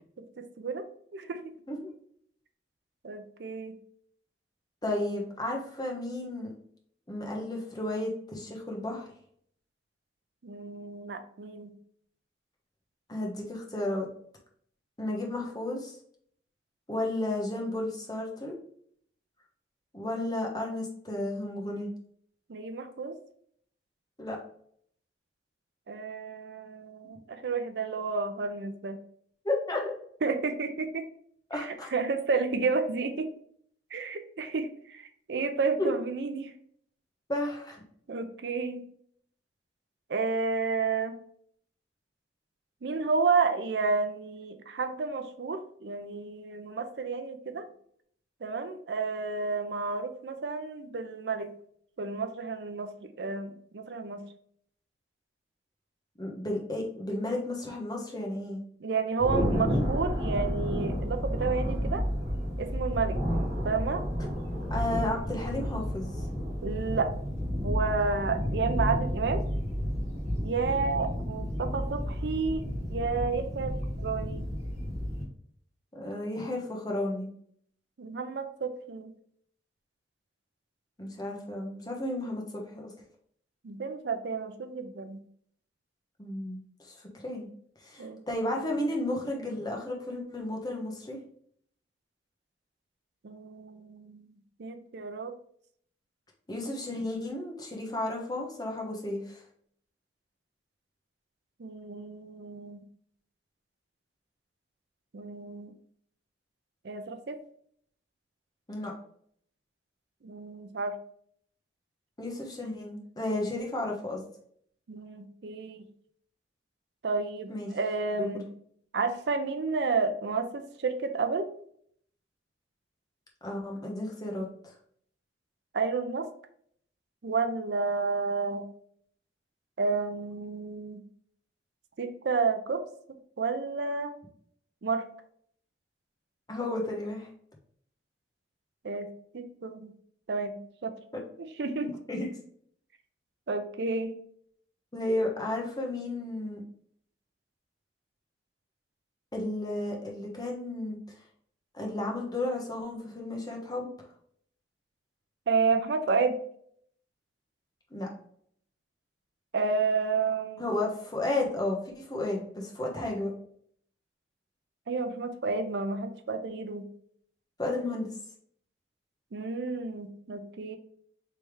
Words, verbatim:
شفت السهولة. اوكي. طيب عارفة مين مؤلف رواية الشيخ والبحر؟ مم، لا، مين؟ هديك اختيارات: نجيب محفوظ، ولا جان بول سارتر، ولا ارنست هومغولي؟ نجيب محفوظ. لا. آه... آخر واحد ده اللي هو هارمز ده. بس الإجابة دي. ايه طيب، طمنيني. صح. اوكي. آه... مين هو؟ يعني حد مشهور، يعني ممثل يعني وكده. تمام. آه... معروف مثلا بالملك في المسرح المصري، آه... المسرح المصري. بالإيه؟ بالملك مسرح المصري يعني ايه؟ يعني هو مشهور، يعني اللقب بتاعه يعني كده، اسمه الملك. فاهمة؟ آه عبد الحليم حافظ. لا. هو يا اما عادل امام، يا مصطفى صبحي، يا يحيى الفخراني. آه يحيى الفخراني. محمد صبحي. مش عارفة مش عارفة مين محمد صبحي أصلا. ده مش عارفة، مشهور جدا. مم، مش فاكراه. طيب عارفة مين المخرج اللي أخرج فيلم الموطن المصري؟ مم، في اختيارات. يوسف شاهين، شريف عرفة، صلاح أبو سيف. مم، مم، إيه، صلاح سيف. لا. مم، مش عارفة. يوسف شاهين، آه شريف عرفة قصدي. اوكي. طيب. ماشي دوري. أم... عارفة مين مؤسس شركة أبل؟ اه ادي اختيارات. ايلون ماسك، ولا أم... ستيف كوبس، ولا مارك؟ هو تاني واحد. آه، ستيف كوبس. تمام، شاطر. اوكي. طيب عارفة مين اللي, اللي كان اللي عمل دور عصام في فيلم إشاعة حب؟ آه، محمد فؤاد. لا. أم... هو فؤاد، اه في فؤاد بس فؤاد حاجة بقى. ايوه، محمد فؤاد، ما ما حدش فؤاد غيره. فؤاد المهندس. امم اوكي.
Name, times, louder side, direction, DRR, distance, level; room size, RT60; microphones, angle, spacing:
voice 1, 0.2-0.8 1.1-1.5 3.0-3.8 10.4-11.7 22.5-23.1 25.9-29.0 30.2-31.1 31.5-33.3 33.9-36.5 38.1-38.9 40.1-41.2 42.8-47.6 48.4-51.5 52.0-54.2 58.8-62.0 62.6-63.2 63.6-64.0 66.6-67.1 67.6-69.4 70.4-72.6 72.9-74.5 78.0-79.1 83.6-85.2 88.0-88.6 93.2-94.2 94.6-95.3 101.6-102.8 105.1-105.7 106.8-107.4 110.2-111.0 114.9-115.9 117.0-118.5 118.9-121.5 125.7-126.3 127.2-128.7 129.8-131.0 132.0-132.8 133.4-134.1 134.8-135.0 138.8-139.1 139.3-139.9 140.3-140.9 141.4-141.9 143.5-144.1 155.5-156.4 159.5-160.7 164.9-166.9 169.3-170.8, right 4 dB, 65° right, 8 dB, 0.5 m, -31 dB
voice 2, 4.8-6.5 7.1-9.1 13.1-14.1 15.0-16.0 16.9-18.5 19.9-21.9 24.2-24.4 29.4-29.8 31.5-31.9 35.8-35.9 37.3-37.8 56.2-58.6 64.7-66.3 75.9-77.3 81.0-82.9 86.2-86.9 87.2-87.5 87.8-91.2 96.5-99.4 108.7-108.9 112.2-114.3 117.5-117.7 118.2-118.3 123.4-124.5 136.5-137.3 141.8-142.3 144.9-146.6 149.3-151.0 151.7-153.9 157.9-158.1 160.6-163.3 167.6-168.1, left 1 dB, 20° left, 0 dB, 1.0 m, -33 dB
Thunder, 59.2-75.2, equal, 15° right, 1.6 m, -31 dB
3.4 x 3.2 x 4.6 m, 0.63 s
head